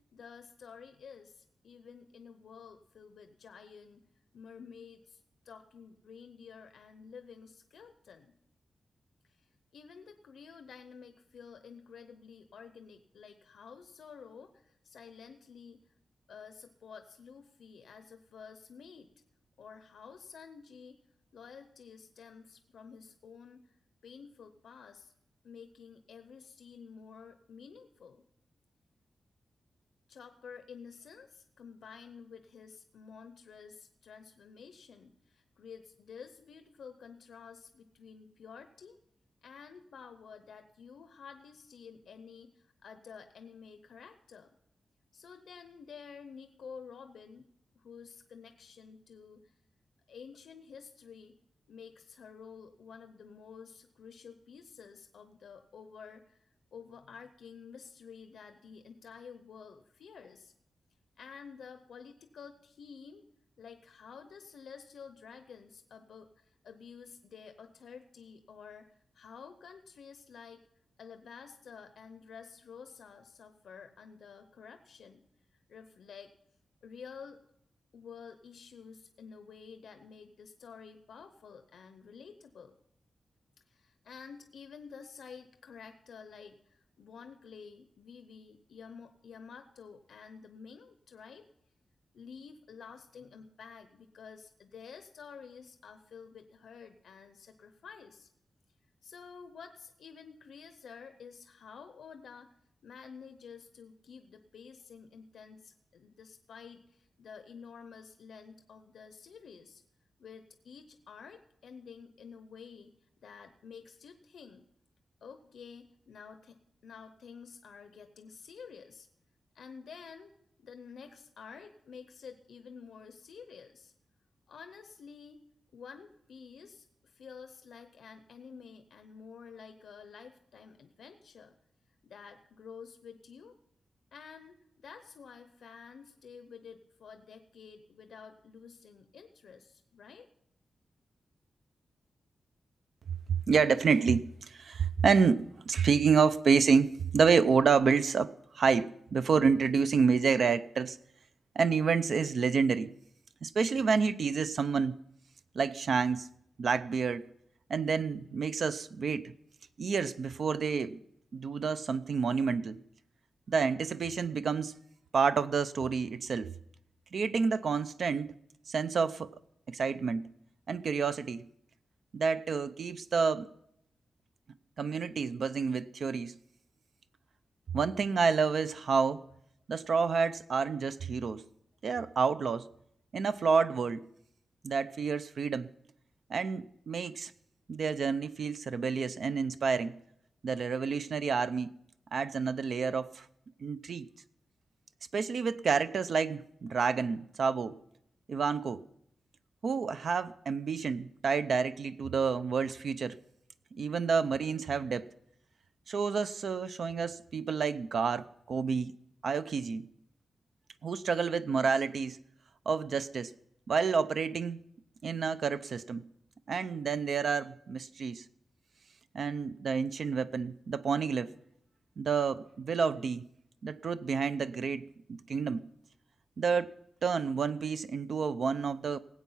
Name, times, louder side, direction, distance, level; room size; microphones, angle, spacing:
voice 1, 0.1-4.0 4.3-8.3 9.3-9.5 9.7-15.8 16.3-19.1 19.6-21.0 21.3-23.8 24.0-25.1 25.4-28.2 30.1-39.0 39.4-44.5 45.1-47.5 47.7-49.5 50.1-51.4 51.7-56.4 56.7-60.5 61.2-63.2 63.6-70.6 71.0-75.2 75.7-76.3 76.8-77.4 77.9-82.7 83.7-91.5 92.1-98.3 99.0-102.5 102.8-109.8 110.2-112.9 113.2-114.6 115.2-119.1 119.5-120.3 120.6-123.9 124.5-125.4 125.7-131.5 131.9-133.6 134.1-140.3, left 6 dB, 90° left, 0.7 m, -51 dB
voice 2, 143.3-151.0 151.6-152.9 153.4-155.0 155.5-156.3 156.6-157.2 157.7-159.3 159.8-161.0 161.3-162.8 163.5-164.7 165.1-166.5 167.1-168.3 168.7-169.3 169.7-170.3 170.7-171.4 172.1-173.5 174.8-176.4 177.7-179.2 179.7-181.4 181.8-182.7 183.1-184.0 184.6-185.7 186.3-187.3 187.7-189.9 190.4-191.7 192.1-193.2 193.6-194.1 195.1-197.8 198.3-198.8 199.6-203.2 203.7-205.1 205.9-208.9 209.2-209.9 210.8-212.2 212.7-213.3 213.7-214.6 215.0-216.1 216.5-218.2 219.1-221.3 222.0-223.3 223.6-225.7 226.4-226.7 227.0-229.0, right 5 dB, 70° right, 0.5 m, -29 dB
18.0 x 8.2 x 5.6 m
wide cardioid pair, 115°, 0 cm